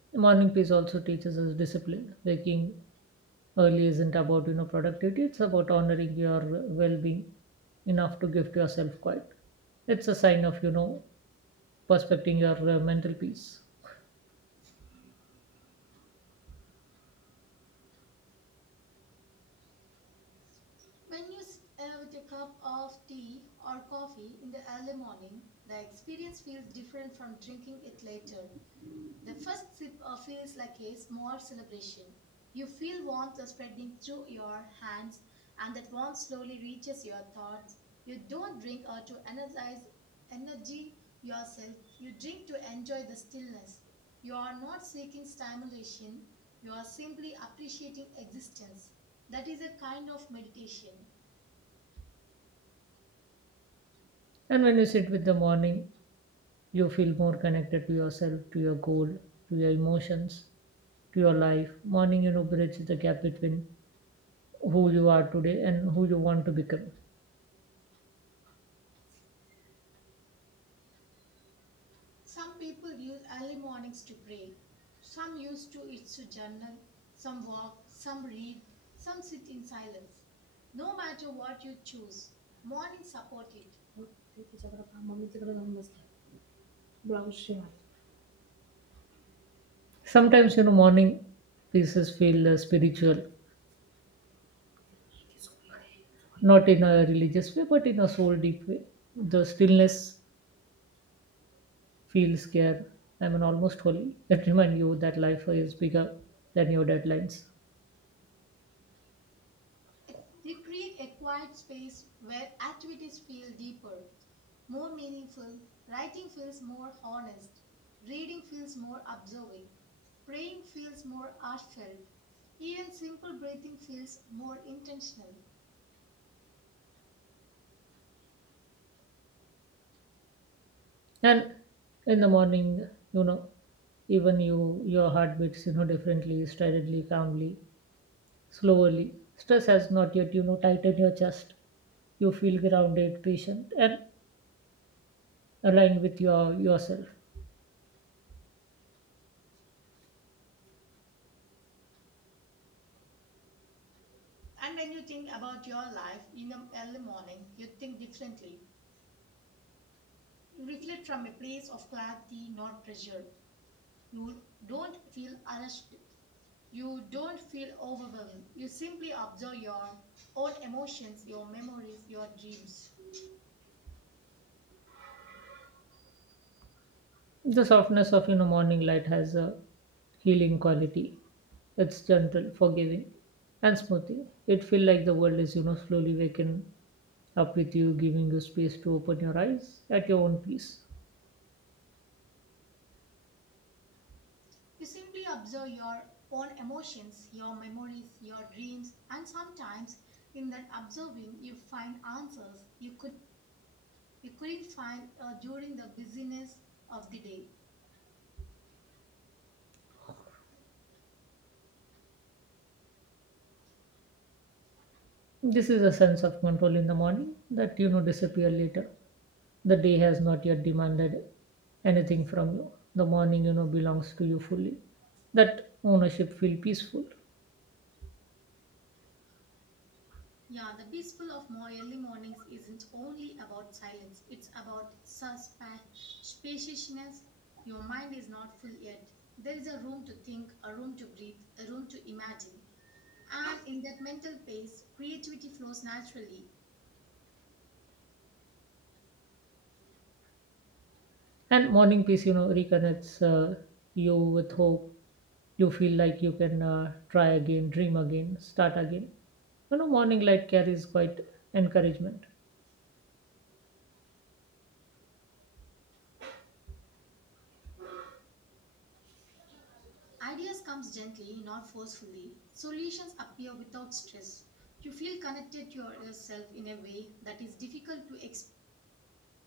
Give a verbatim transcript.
Morning pace also teaches us discipline. Waking early isn't about you know productivity. It's about honoring your well-being enough to gift yourself quiet. It's a sign of you know respecting your uh, mental peace. When you sit uh, with a cup of tea or coffee in the early morning, the experience feels different from drinking it later. The first sip uh, feels like a small celebration. You feel warmth spreading through your hands, and that warmth slowly reaches your thoughts. You don't drink uh, to energize energy yourself, you drink to enjoy the stillness. You are not seeking stimulation, you are simply appreciating existence. That is a kind of meditation. And when you sit with the morning, you feel more connected to yourself, to your goal, to your emotions, to your life. Morning, you know, bridges the gap between who you are today and who you want to become. Some people use early mornings to pray. Some use to it to journal. Some walk. Some read. Some sit in silence. No matter what you choose, morning support it. ते तिच्याकडे पहा, मम्मीच्याकडे जाऊन बसले. Blouse शिवाय. Sometimes, you know, morning pieces feel uh, spiritual, not in a religious way, but in a soul deep way. The stillness feels scared. I mean, almost holy. It reminds you that life is bigger than your deadlines. They create a quiet space where activities feel deeper, more meaningful, writing feels more honest, reading feels more observing, praying feels more heartfelt, even simple breathing feels more intentional. And in the morning, you know, even you your heart beats, you know, differently, steadily, calmly, slowly. Stress has not yet, you know, tightened your chest. You feel grounded, patient, and aligned with your yourself. And when you think about your life in the early morning, you think differently. You reflect from a place of clarity, not pressure. You don't feel rushed. You don't feel overwhelmed. You simply observe your own emotions, your memories, your dreams. The softness of you know morning light has a healing quality. It's gentle, forgiving, and smoothing. It feels like the world is you know slowly waking up with you, giving you space to open your eyes at your own pace. You simply observe your own emotions, your memories, your dreams, and sometimes in that observing you find answers you could you couldn't find uh, during the busyness of the day. This is a sense of control in the morning that you know disappear later. The day has not yet demanded anything from you. The morning you know belongs to you fully. That ownership feel peaceful. Yeah, the peaceful of more early mornings isn't only about silence, it's about suspa- spaciousness. Your mind is not full yet. There is a room to think, a room to breathe, a room to imagine. And in that mental pace, creativity flows naturally. And morning peace you know reconnects uh, you with hope. You feel like you can uh, try again, dream again, start again. You know morning light carries quite encouragement. Ideas comes gently, not forcefully. Solutions appear without stress. You feel connected to yourself in a way that is difficult to explain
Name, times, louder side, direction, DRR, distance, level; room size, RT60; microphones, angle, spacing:
voice 1, 0.1-2.7 3.6-7.2 7.9-9.2 9.9-11.0 11.9-13.6 13.8-14.0 28.9-29.1 54.5-55.8 56.7-59.2 59.5-60.4 61.1-63.6 64.6-66.9 84.0-84.1 84.7-85.8 87.0-87.7 90.0-91.2 91.7-93.2 95.4-96.0 96.3-98.8 99.2-100.1 102.1-102.8 103.2-106.1 106.6-107.4 131.2-131.4 132.1-132.9 133.1-133.4 134.1-137.6 138.5-139.1 139.5-141.4 142.2-144.0 145.6-147.1 173.1-173.3 174.9-175.7 177.4-179.5 180.2-181.1 181.8-183.0 183.6-186.6 187.4-190.8 210.0-210.1 215.4-218.9 219.6-221.2 221.8-222.7 222.9-224.8 225.3-225.5 225.8-227.1 243.4-243.5 251.5-253.6 254.0-254.8 255.6-259.1 259.7-261.1 261.5-262.2 266.2-266.4 267.8-268.1, right 4 dB, 60° right, 10 dB, 0.4 m, -25 dB
voice 2, 21.1-28.5 29.2-32.1 32.5-37.6 38.1-39.8 40.3-40.9 41.2-43.8 44.2-46.2 46.6-48.9 49.3-51.1 72.3-74.5 75.0-76.8 77.2-78.6 79.0-80.1 80.7-82.3 82.6-83.6 110.1-114.0 114.7-115.6 115.9-117.5 118.0-119.7 120.3-122.0 122.6-125.4 154.6-158.6 160.5-163.3 164.1-165.9 166.7-173.3 194.8-203.1 204.2-206.6 206.9-207.5 230.5-237.2 237.6-239.0 239.4-242.6 243.1-246.4 270.2-274.4 274.8-278.5, right 1 dB, 85° right, 3 dB, 1.8 m, -43 dB
13.0 x 4.6 x 4.1 m, 0.43 s
head